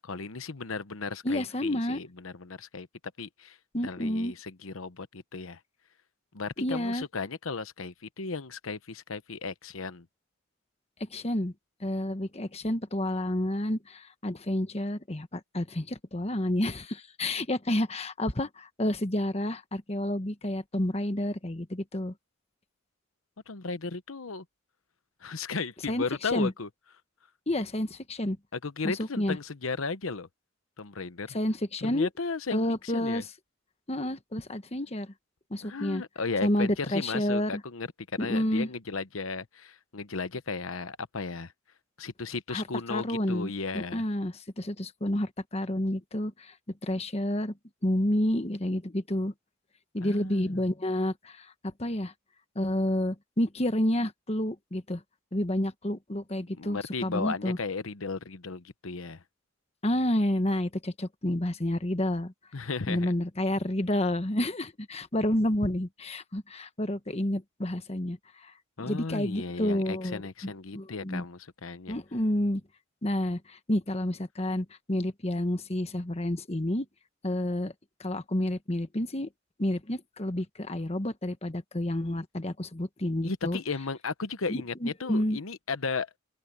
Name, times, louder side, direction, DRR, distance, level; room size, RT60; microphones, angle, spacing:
voice 1, 0.0-2.9 3.2-5.6 6.3-10.1 23.5-24.4 25.2-26.7 28.5-30.3 30.8-31.4 31.8-33.2 35.6-41.5 42.0-44.0 50.0-50.6 56.6-59.2 62.5-63.1 68.8-72.0 83.2-86.1, left 4 dB, 85° left, 1.0 m, -35 dB
voice 2, 1.2-2.0 3.7-4.3 6.6-7.0 11.0-11.5 11.8-22.1 25.9-26.0 26.3-26.5 27.5-28.4 29.0-29.4 31.3-32.1 32.5-33.2 33.9-35.1 35.5-36.0 36.4-37.6 38.2-38.7 42.5-42.6 42.9-46.5 46.8-47.5 47.8-49.3 49.9-51.5 51.8-52.1 52.5-55.0 55.3-57.6 59.8-62.3 62.9-68.2 68.4-68.5 68.9-71.2 71.9-72.6 73.0-76.9 77.2-77.7 78.0-79.3 79.6-83.6 84.5-85.4, left 1 dB, 30° left, 1.3 m, -29 dB
open air
head